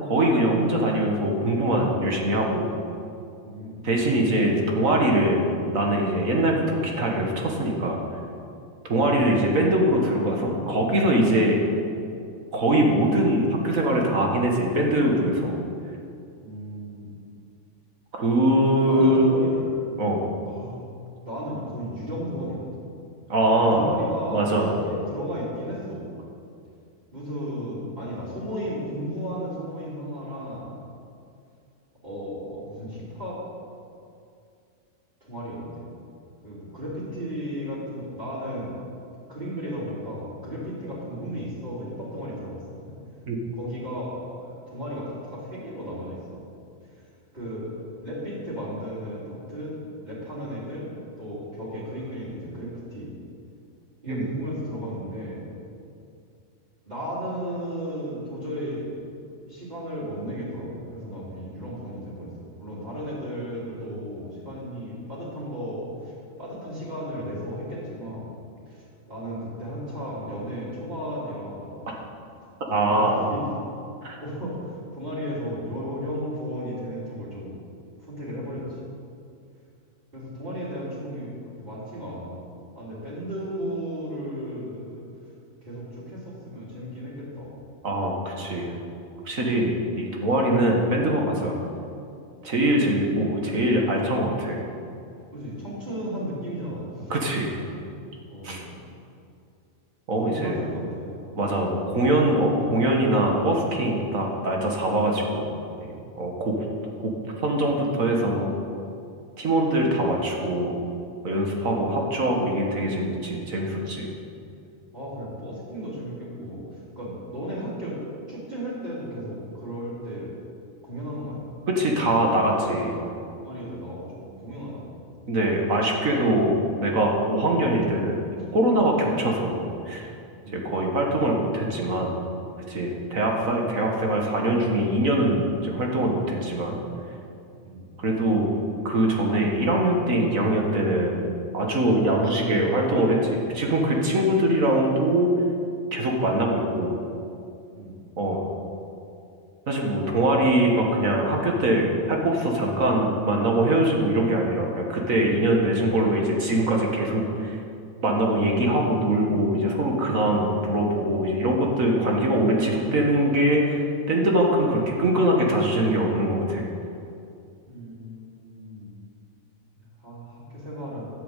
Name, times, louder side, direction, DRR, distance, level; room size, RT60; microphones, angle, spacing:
voice 1, 0.0-2.7 3.8-5.5 5.7-8.0 8.9-11.6 12.5-15.6 18.1-19.3 20.0-20.3 23.3-23.9 24.3-24.7 43.3-43.4 54.1-54.2 72.7-73.2 74.0-74.2 87.8-88.8 89.3-91.6 92.4-94.6 97.1-97.5 98.4-98.6 100.1-100.6 101.4-105.5 105.8-106.5 107.0-107.1 107.4-108.5 109.4-110.7 111.2-114.1 121.7-122.9 125.3-128.2 128.5-130.1 130.6-132.2 132.7-136.8 138.0-138.5 138.8-141.3 141.5-145.3 145.9-146.9 148.2-148.4 149.7-157.6 158.0-166.7, right 1 dB, 75° right, 0 dB, 2.2 m, -22 dB
voice 2, 3.4-3.8 16.4-17.1 18.9-19.8 20.5-20.8 21.2-22.7 23.6-26.1 27.1-30.7 32.0-33.4 35.2-35.9 36.4-38.8 39.3-43.0 43.5-46.4 47.3-53.1 54.0-55.4 56.9-59.1 59.4-62.3 62.6-68.3 68.7-72.0 72.7-73.5 74.2-77.6 78.0-78.8 80.1-82.4 82.7-85.1 85.6-87.5 95.3-97.2 98.3-98.8 100.1-101.4 114.9-118.0 118.3-120.3 120.8-121.5 122.0-122.2 122.6-125.0 130.4-130.7 132.9-133.1 137.6-137.9 147.7-148.0 167.7-168.9 169.8-171.2, equal, 40° right, -10 dB, 3.6 m, -35 dB
10.5 x 8.7 x 8.4 m, 2.5 s
omnidirectional pair, 1.4 m